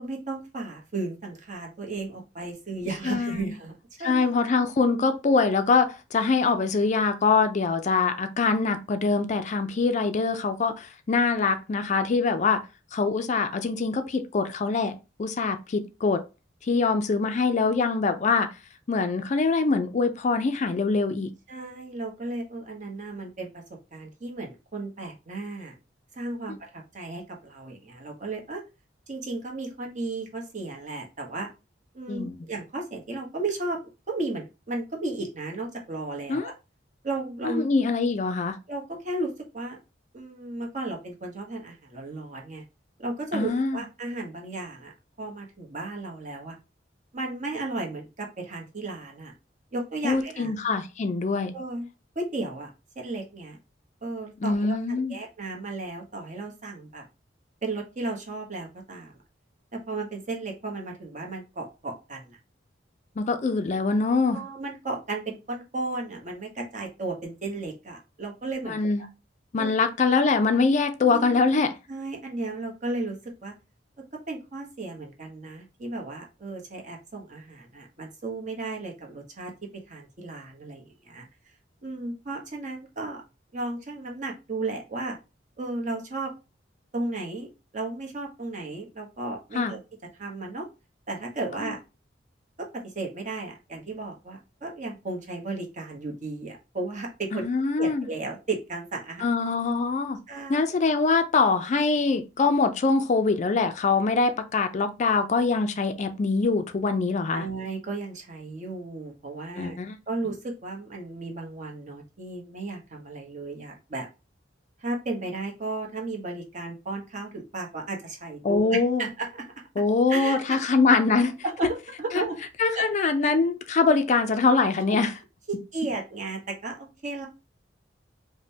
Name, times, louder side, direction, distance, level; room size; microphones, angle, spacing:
voice 1, 0.0-4.3 21.5-23.6 23.9-25.7 26.1-28.6 29.1-31.5 31.9-33.8 34.1-36.5 37.0-37.7 38.7-39.8 40.1-42.6 43.0-44.9 45.2-46.6 47.1-49.3 49.7-50.5 51.5-51.9 52.1-52.7 53.0-53.6 54.0-57.0 57.6-59.2 59.7-62.4 64.3-68.9 69.6-69.7 71.0-73.5 74.0-81.3 81.8-83.2 83.5-85.2 85.6-86.3 86.9-89.8 90.2-90.7 91.1-91.8 92.6-97.4 97.8-99.2 100.3-100.6 107.3-109.8 110.1-114.1 114.8-119.3 120.1-120.8 121.4-122.4 122.7-122.8 123.2-123.3 125.5-127.3, right 2 dB, 45° right, 1.0 m, -34 dB
voice 2, 3.1-3.5 4.0-12.6 12.9-16.2 16.6-18.5 18.9-21.3 26.5-26.6 32.1-32.5 36.3-36.5 37.4-38.6 43.3-43.8 50.0-51.5 54.4-55.2 63.2-64.4 68.6-69.0 69.5-71.7 89.5-89.7 91.6-91.7 97.3-98.1 99.2-100.2 100.5-107.4 109.6-110.0 118.4-119.0 119.8-121.3 122.1-122.2 122.6-125.1, left 4 dB, 40° left, 0.4 m, -24 dB
5.1 x 2.1 x 2.7 m
head